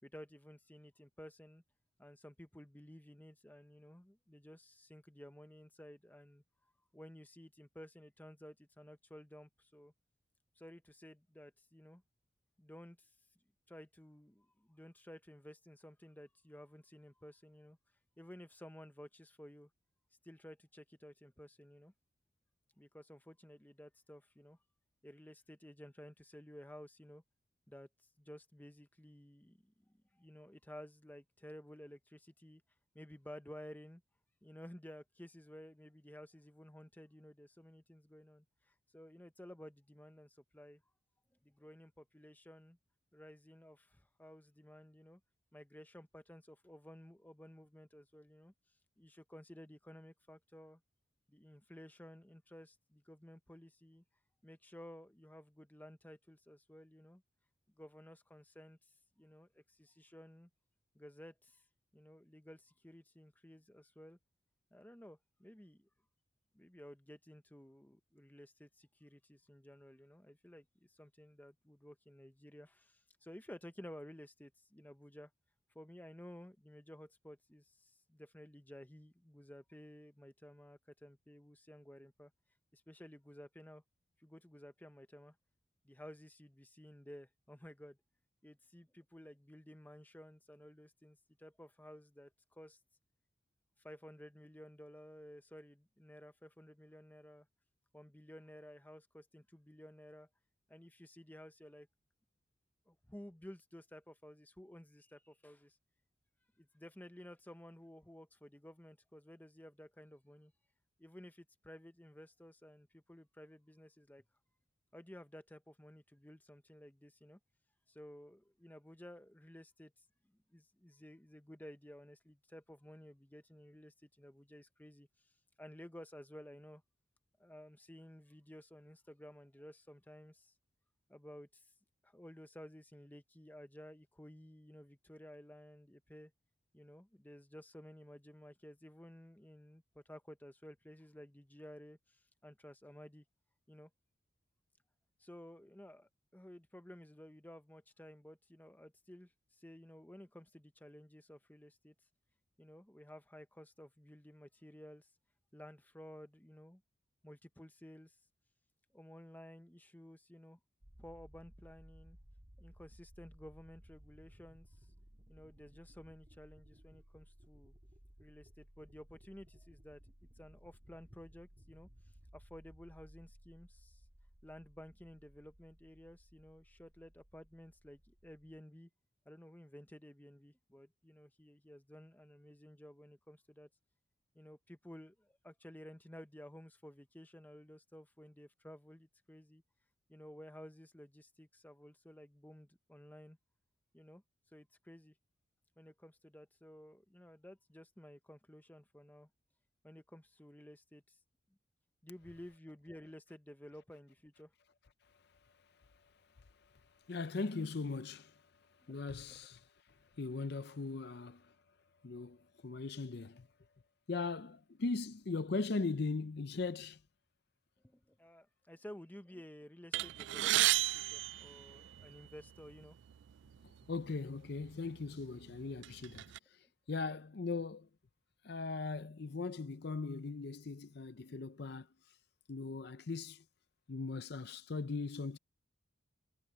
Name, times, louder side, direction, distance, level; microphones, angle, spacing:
voice 1, 0.0-1.6 2.0-6.4 6.9-9.9 10.6-12.0 12.6-13.1 13.7-17.8 18.2-19.7 20.2-21.9 22.8-24.6 25.0-27.2 27.7-27.9 28.2-32.6 32.9-34.0 34.4-40.8 41.4-42.8 43.1-45.2 45.5-48.5 49.0-50.8 51.3-54.0 54.4-57.2 57.7-60.5 60.9-61.6 61.9-64.2 64.7-65.9 66.5-75.3 75.7-82.3 82.7-83.8 84.2-85.3 85.8-88.0 88.4-92.8 93.8-97.5 97.9-100.3 100.7-101.9 102.9-105.8 106.6-110.5 111.0-114.2 114.9-117.4 117.9-125.3 125.6-126.8 127.4-130.5 131.1-131.7 132.0-136.3 136.7-143.2 143.7-143.9 145.2-151.9 152.6-155.1 155.5-156.8 157.2-158.2 158.9-160.6 161.0-162.2 162.6-164.9 165.3-167.7 168.2-170.0 170.3-171.9 172.3-174.1 174.4-178.9 179.3-183.7 184.3-189.6 190.1-193.4 193.9-194.2 194.5-195.1 195.8-199.3 199.8-201.2 202.0-204.5 208.8-209.4 217.8-223.0, equal, 10° left, 0.9 m, -55 dB
sound 1, 160.8-178.6, equal, 30° right, 1.7 m, -60 dB
voice 2, 207.1-208.4 208.9-209.6 210.2-211.5 212.0-212.4 212.6-213.5 214.1-217.0 223.9-226.2 226.9-227.9 228.4-231.9 232.5-233.4 233.9-235.4, left 3 dB, 55° left, 0.5 m, -39 dB
sound 2, 219.9-222.3 223.1-223.2 223.5-223.7 224.6-224.7 225.2-226.4, right 16 dB, 65° right, 0.3 m, -33 dB
head